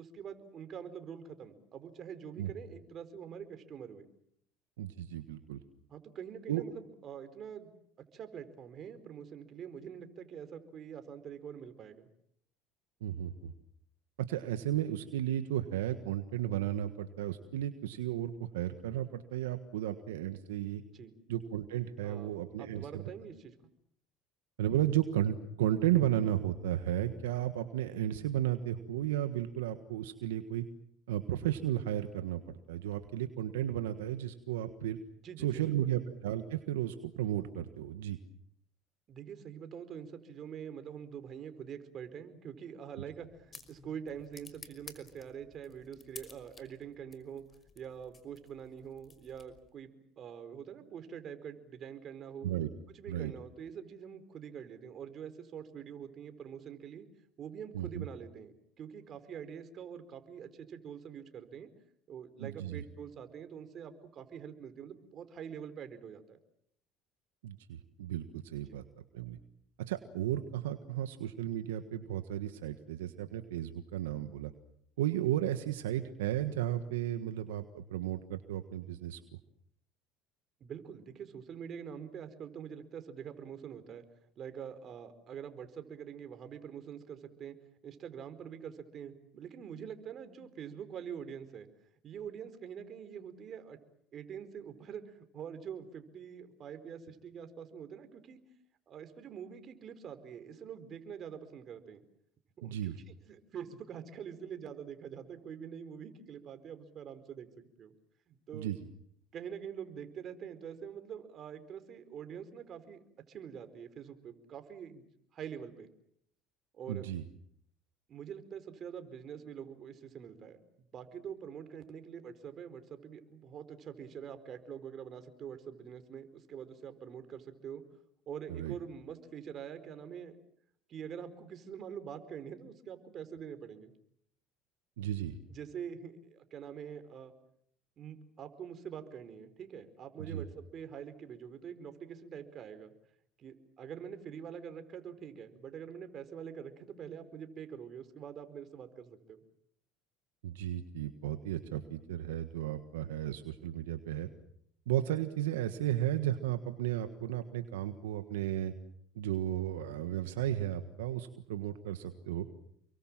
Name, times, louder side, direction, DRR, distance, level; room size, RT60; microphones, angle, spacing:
voice 1, 0.0-4.1 5.9-12.1 20.9-21.1 22.0-22.3 22.6-23.5 35.2-35.9 39.1-47.4 47.7-52.5 52.9-57.1 57.4-61.7 62.1-66.4 80.6-84.0 84.4-87.6 87.8-91.7 92.0-93.8 94.1-98.4 98.9-102.0 102.6-107.5 107.8-107.9 108.3-108.7 109.3-115.0 115.3-115.9 116.8-117.0 118.1-120.6 120.9-127.8 128.3-130.4 130.9-133.9 135.5-137.3 138.0-142.9 143.4-149.4, right 8 dB, 45° right, 9 dB, 4.5 m, -45 dB
voice 2, 4.8-5.6 6.5-6.6 13.0-13.5 14.3-20.8 21.3-23.0 24.6-30.6 31.1-35.0 35.4-38.2 52.4-52.7 53.1-53.3 57.7-58.1 62.4-62.8 67.4-68.8 69.1-69.4 69.9-74.5 75.0-79.2 102.6-102.9 108.5-108.9 116.9-117.2 128.5-128.8 135.0-135.4 140.3-140.4 150.4-154.3 154.9-158.7 159.1-162.5, right 12 dB, 85° right, 9 dB, 1.5 m, -34 dB
sound 1, 42.9-49.8, left 5 dB, 30° left, 5.4 m, -55 dB
29.5 x 23.5 x 7.6 m, 0.69 s
hypercardioid pair, 80°, 0 cm